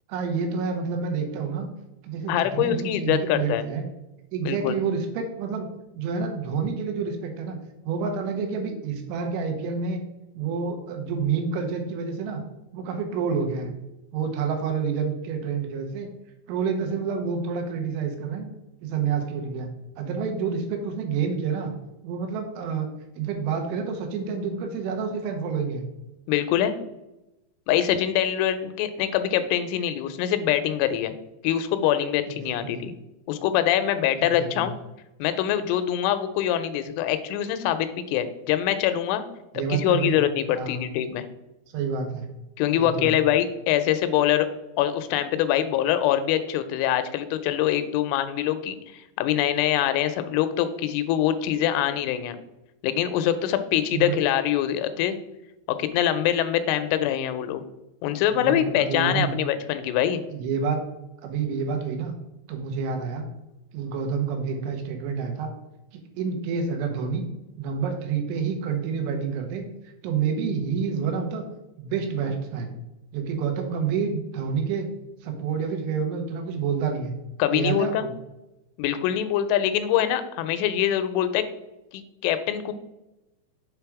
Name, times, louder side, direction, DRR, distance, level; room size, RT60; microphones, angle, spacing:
voice 1, 0.1-1.7 2.0-3.8 4.3-5.7 6.0-7.6 7.9-10.0 10.4-12.4 12.7-13.8 14.1-16.1 16.5-18.5 18.8-21.7 22.0-22.9 23.2-25.9 32.3-32.8 34.2-34.7 39.6-40.2 40.5-40.9 41.7-42.3 42.8-43.2 53.9-54.2 58.3-59.4 60.3-60.8 61.2-62.1 62.5-63.3 63.7-65.5 65.9-67.3 67.6-69.7 70.0-71.5 71.8-72.8 73.1-74.9 75.2-77.2 77.5-78.1, right 5 dB, 85° right, 4 dB, 3.4 m, -28 dB
voice 2, 2.3-3.6 4.4-4.8 26.3-26.8 27.7-31.1 31.4-33.0 33.3-34.7 35.2-39.2 39.5-41.3 42.6-44.5 44.8-52.4 52.8-55.2 55.7-57.6 58.0-60.2 77.4-78.0 78.8-81.4 81.9-82.7, left 11 dB, 90° left, 10 dB, 3.1 m, -24 dB
7.5 x 3.5 x 4.6 m, 0.94 s
omnidirectional pair, 5.5 m